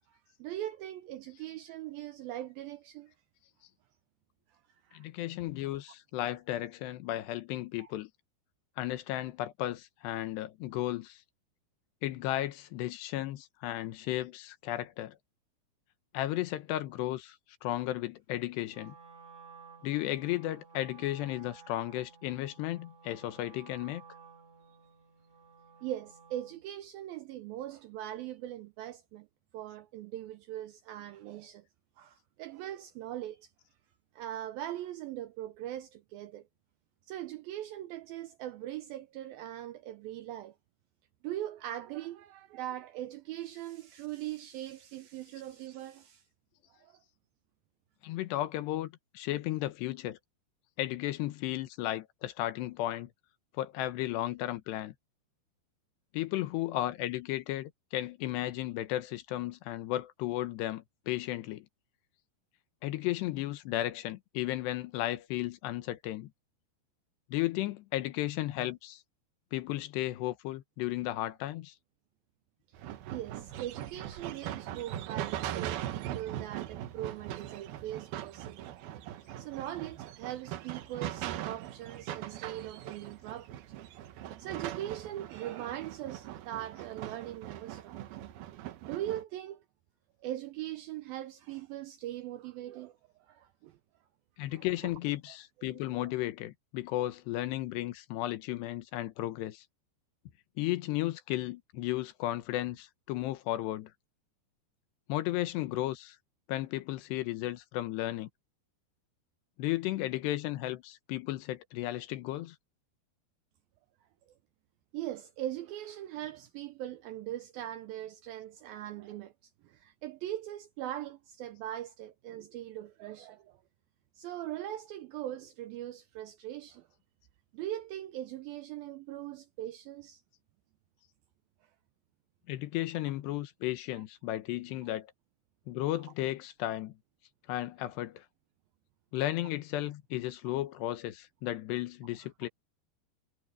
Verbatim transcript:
Do you think education gives life direction? Education gives life direction by helping people understand purpose and uh, goals. It guides decisions and shapes character. Every sector grows stronger with education. Do you agree that education is the strongest investment a society can make? Yes, education is the most valuable investment for individuals and nations. It builds knowledge, uh, values, and uh, progress together. So, education touches every sector and every life. Do you agree that education truly shapes the future of the world? When we talk about shaping the future, education feels like the starting point for every long term plan. People who are educated can imagine better systems and work toward them patiently. Education gives direction even when life feels uncertain. Do you think education helps people stay hopeful during the hard times? Yes, education gives hope and shows people that improvement is always possible. So, knowledge helps people see options instead of only problems. So, education reminds us that uh, learning never stops. Do you think education helps people stay motivated? Education keeps people motivated because learning brings small achievements and progress. Each new skill gives confidence to move forward. Motivation grows when people see results from learning. Do you think education helps people set realistic goals? Yes, education helps people understand their strengths and limits. It teaches planning step by step instead of rushing. So, realistic goals reduce frustration. Do you think education improves patience? Education improves patience by teaching that growth takes time and effort. Learning itself is a slow process that builds discipline.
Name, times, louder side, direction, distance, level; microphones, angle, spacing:
voice 1, 0.4-3.1 4.5-5.1 7.8-7.9 25.8-29.3 29.5-31.7 32.0-33.5 34.1-36.4 37.1-40.6 41.2-46.2 46.7-47.0 73.1-78.9 79.4-83.6 84.4-88.0 88.8-89.6 90.2-93.0 93.3-93.8 94.5-94.7 114.9-119.3 119.6-123.6 124.2-126.9 127.5-130.2 134.8-134.9, right 13 dB, 90° right, 2.1 m, -41 dB
voice 2, 4.9-8.1 8.8-11.2 12.0-15.2 16.1-17.4 17.6-19.0 19.8-24.0 48.0-50.2 50.8-53.1 53.6-54.9 56.1-61.7 62.8-66.3 67.3-69.0 69.5-71.7 94.4-99.6 100.6-103.9 105.1-106.2 106.5-108.3 109.6-112.6 132.5-135.1 135.7-136.9 137.5-138.2 139.1-142.5, left 15 dB, 85° left, 3.1 m, -34 dB
Wind instrument woodwind instrument, 18.7-26.7, right 6 dB, 10° left, 2.5 m, -55 dB
sound 1, 72.7-89.2, right 12 dB, 70° right, 2.8 m, -41 dB
omnidirectional pair, 5.0 m